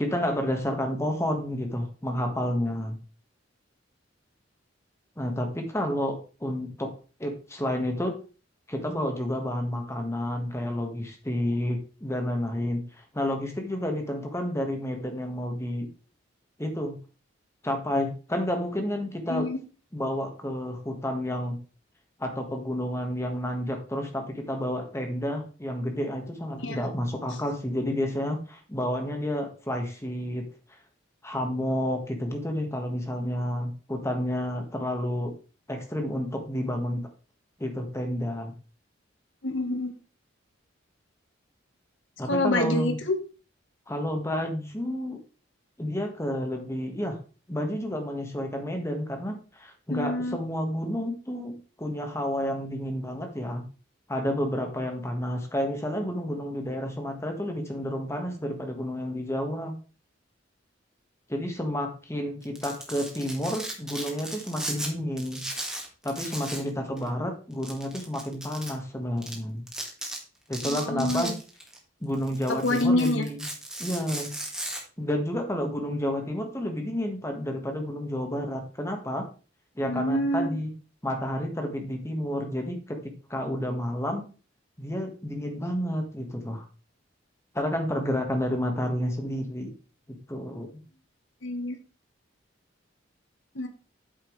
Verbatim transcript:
Kita nggak berdasarkan pohon gitu menghafalnya. Nah, tapi kalau untuk selain itu kita bawa juga bahan makanan kayak logistik dan lain-lain. Nah, logistik juga ditentukan dari medan yang mau di itu capai. Kan nggak mungkin kan kita hmm. bawa ke hutan yang atau pegunungan yang nanjak terus tapi kita bawa tenda yang gede, itu sangat yeah. tidak masuk akal sih. Jadi biasanya bawanya dia fly sheet, hammock gitu-gitu nih kalau misalnya hutannya terlalu ekstrim untuk dibangun itu tenda. Mm-hmm. Tapi kalau baju itu? Kalau baju dia ke lebih ya baju juga menyesuaikan medan karena nggak hmm. semua gunung tuh punya hawa yang dingin banget ya. Ada beberapa yang panas. Kayak misalnya gunung-gunung di daerah Sumatera itu lebih cenderung panas daripada gunung yang di Jawa. Jadi semakin kita ke timur gunungnya tuh semakin dingin. Tapi semakin kita ke barat gunungnya tuh semakin panas sebenarnya. Itulah kenapa gunung Jawa Timur lebih iya. Dan juga kalau gunung Jawa Timur tuh lebih dingin daripada gunung Jawa Barat. Kenapa? Ya karena hmm. tadi matahari terbit di timur, jadi ketika udah malam dia dingin banget gitu loh. Karena kan pergerakan dari mataharinya sendiri gitu. Iya. Nah,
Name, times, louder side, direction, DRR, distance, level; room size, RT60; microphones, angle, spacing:
voice 1, 0.0-3.0 5.2-6.9 7.2-8.1 8.7-15.9 16.6-17.0 17.6-19.5 19.9-21.6 22.2-30.5 31.2-35.3 35.7-37.1 37.6-38.5 42.2-43.0 43.9-45.2 45.8-47.2 47.5-53.6 54.1-59.7 61.3-65.4 66.0-69.6 70.5-71.3 72.0-73.4 73.8-74.3 75.0-79.3 79.7-80.7 81.0-84.2 84.8-86.6 87.5-89.7 90.1-90.7, left 1 dB, 15° left, 4 dB, 1.6 m, -30 dB
voice 2, 19.3-19.6 26.6-26.8 39.4-39.9 42.3-43.2 49.9-50.4 70.6-71.3 72.5-73.3 79.8-80.6 91.4-91.8 93.5-93.7, left 1 dB, 75° left, 6 dB, 1.5 m, -27 dB
Domestic sounds home sounds, 62.4-64.9 65.2-66.7 67.0-67.1 67.6-68.7 69.2-69.3 69.7-70.2 70.5-71.8 72.1-74.8, right 1 dB, 5° right, 1.9 m, -36 dB
8.8 x 7.3 x 3.3 m, 0.35 s
head